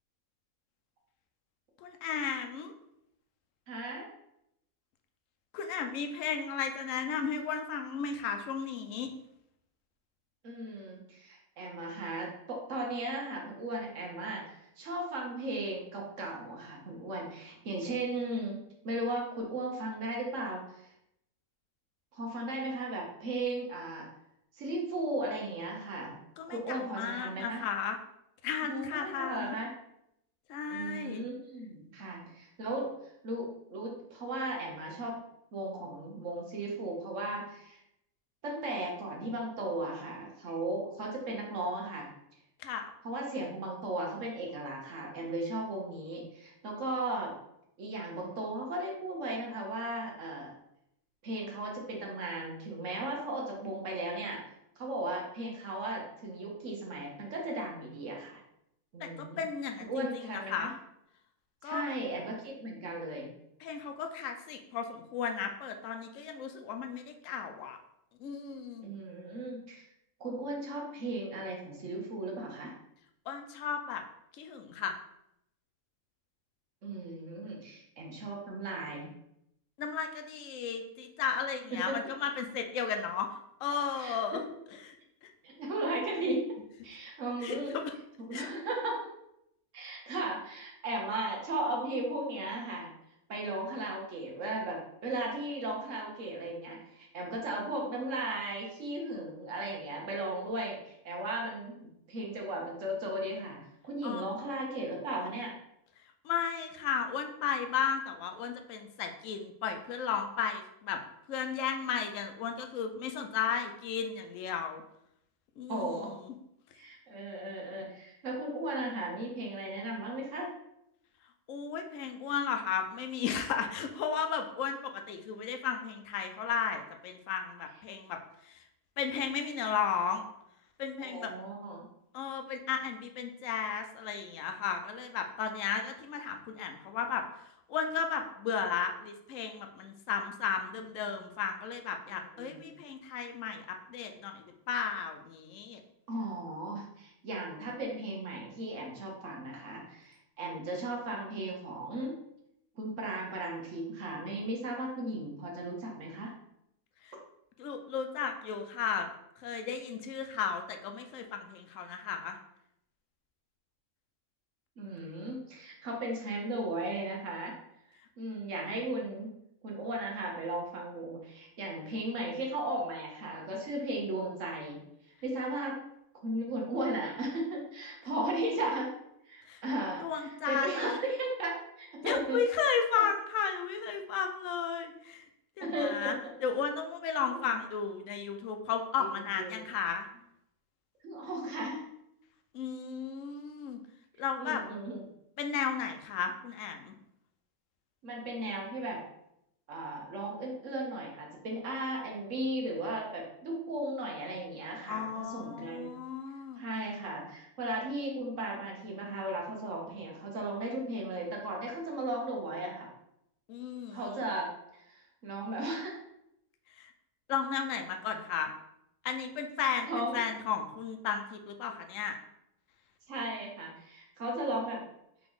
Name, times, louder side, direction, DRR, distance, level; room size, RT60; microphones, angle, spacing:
voice 1, 1.8-2.7 5.5-9.1 26.4-28.0 28.4-29.6 30.5-31.2 42.6-42.9 59.0-60.7 61.6-61.8 63.6-67.8 68.2-68.9 73.3-74.0 74.4-75.0 79.8-84.5 84.8-85.0 87.4-87.9 88.3-88.5 104.0-104.2 106.2-111.0 111.3-114.8 115.6-116.0 121.5-128.2 128.4-128.6 129.0-130.2 130.8-131.3 132.1-137.2 137.7-145.8 157.0-157.1 157.6-159.1 159.4-162.4 179.5-179.6 180.0-181.0 182.0-185.2 185.6-190.1 192.5-193.8 194.2-194.6 195.4-196.9 204.9-206.6 213.5-214.2 216.8-216.9 217.3-218.5 219.0-222.2, left 7 dB, 70° left, 5 dB, 0.9 m, -34 dB
voice 2, 3.7-4.0 10.4-20.9 22.1-24.1 24.6-26.2 26.5-27.6 28.6-29.7 30.7-32.9 33.2-35.2 35.5-37.8 38.4-42.1 43.0-47.4 47.8-50.5 51.2-54.4 54.8-58.4 58.9-59.4 59.8-60.7 61.6-63.3 68.8-69.8 70.2-72.7 76.8-79.1 81.9-82.0 83.9-84.5 85.4-86.5 86.8-87.8 88.2-89.1 89.7-92.9 93.3-105.5 115.7-116.1 116.7-120.5 131.0-131.9 141.1-141.2 142.4-142.7 146.1-152.2 152.8-156.3 164.8-167.5 168.2-169.3 169.6-174.8 175.2-175.8 176.2-178.9 179.3-182.4 183.0-183.1 185.6-186.3 189.1-189.6 191.0-191.8 194.4-195.0 198.0-199.0 199.7-205.9 206.6-212.9 213.9-216.0 219.8-220.3 223.1-224.8, right 1 dB, 65° right, -1 dB, 1.3 m, -36 dB
3.8 x 3.4 x 3.6 m, 0.78 s
omnidirectional pair, 1.5 m